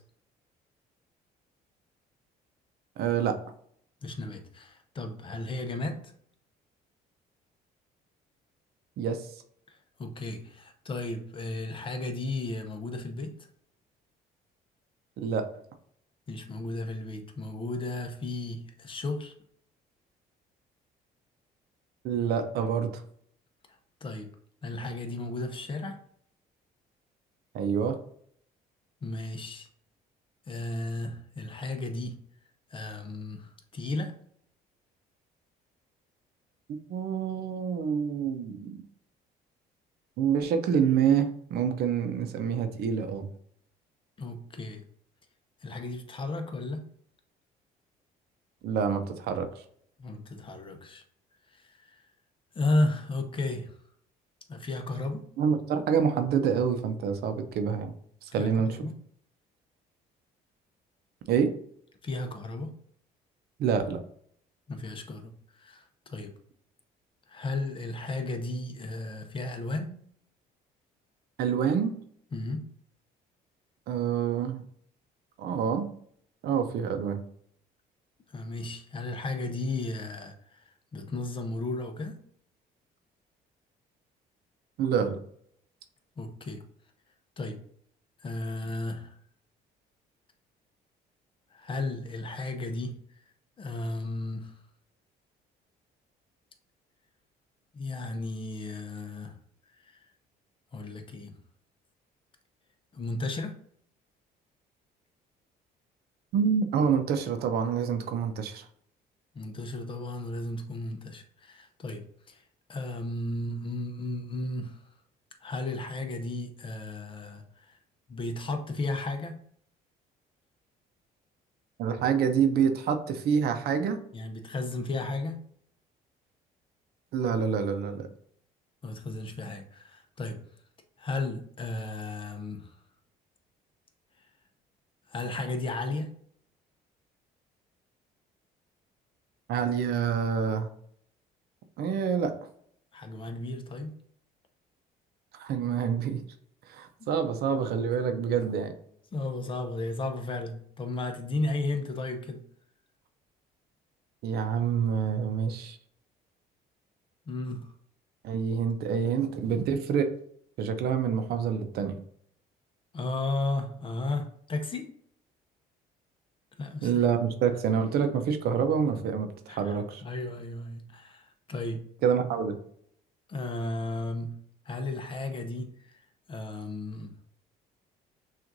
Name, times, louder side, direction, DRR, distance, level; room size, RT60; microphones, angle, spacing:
voice 1, 3.0-3.4 9.0-9.3 15.2-15.5 22.0-22.9 27.5-28.0 36.9-38.8 40.2-43.3 48.6-49.5 55.4-57.9 58.3-58.7 61.3-61.5 63.6-64.0 71.4-71.9 73.9-74.6 75.4-75.9 76.4-77.2 84.8-85.2 106.3-108.6 121.8-124.0 127.1-128.1 139.5-140.7 141.8-142.3 145.4-146.2 146.7-148.7 154.2-155.8 158.2-160.1 160.6-162.0 166.8-170.0 172.0-172.6, right 7 dB, 70° right, 8 dB, 0.6 m, -27 dB
voice 2, 4.0-6.0 9.7-13.3 16.3-19.3 24.0-24.3 24.6-26.0 29.0-29.7 30.5-32.2 32.7-34.1 44.2-44.8 45.6-46.8 50.0-51.0 51.5-52.0 52.5-53.7 54.5-55.2 58.4-59.0 62.0-62.7 64.7-66.3 67.3-70.0 72.3-72.6 78.3-80.6 80.9-82.2 86.2-86.6 87.4-87.6 88.2-89.2 91.5-93.0 93.6-94.5 97.7-99.3 99.8-99.9 100.7-101.3 102.9-103.5 109.3-112.4 112.7-114.8 115.4-117.8 118.1-119.4 124.1-125.4 128.8-130.4 131.0-132.7 135.1-136.1 142.9-143.9 147.0-147.1 149.1-152.4 157.3-157.7 162.9-164.9 166.6-167.0 168.0-168.1 169.5-169.8 170.0-171.9 173.3-174.3 174.7-176.0 176.3-177.1, left 2 dB, 30° left, 6 dB, 0.7 m, -34 dB
5.9 x 2.5 x 2.6 m, 0.65 s
cardioid pair, 110°, 17 cm